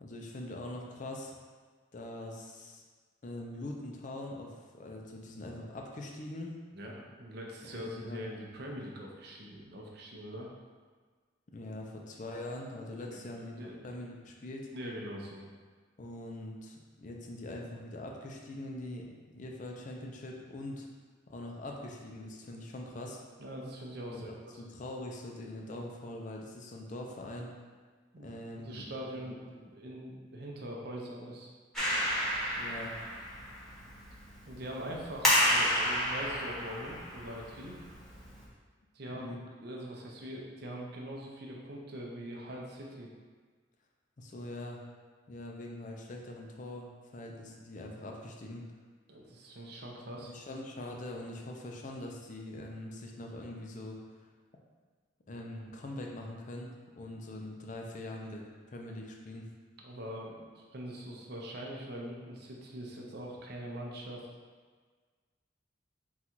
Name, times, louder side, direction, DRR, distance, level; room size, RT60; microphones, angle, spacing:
voice 1, 0.0-1.3 1.9-2.8 3.2-6.6 7.7-8.3 11.5-14.7 16.0-20.9 21.3-23.2 24.1-27.5 28.2-28.9 29.1-29.3 32.6-32.9 39.1-39.4 44.2-44.8 45.3-48.6 50.2-54.0 55.3-59.5, left 1 dB, 40° left, 0 dB, 0.5 m, -43 dB
voice 2, 6.7-10.5 13.1-13.3 13.6-13.8 14.7-15.4 23.4-24.6 28.1-31.5 34.5-37.7 38.9-43.1 49.1-50.3 59.8-64.3, equal, 55° right, -1 dB, 0.7 m, -43 dB
Clapping, 31.7-38.5, equal, 5° left, 0.9 m, -31 dB
3.9 x 2.4 x 4.4 m, 1.5 s
head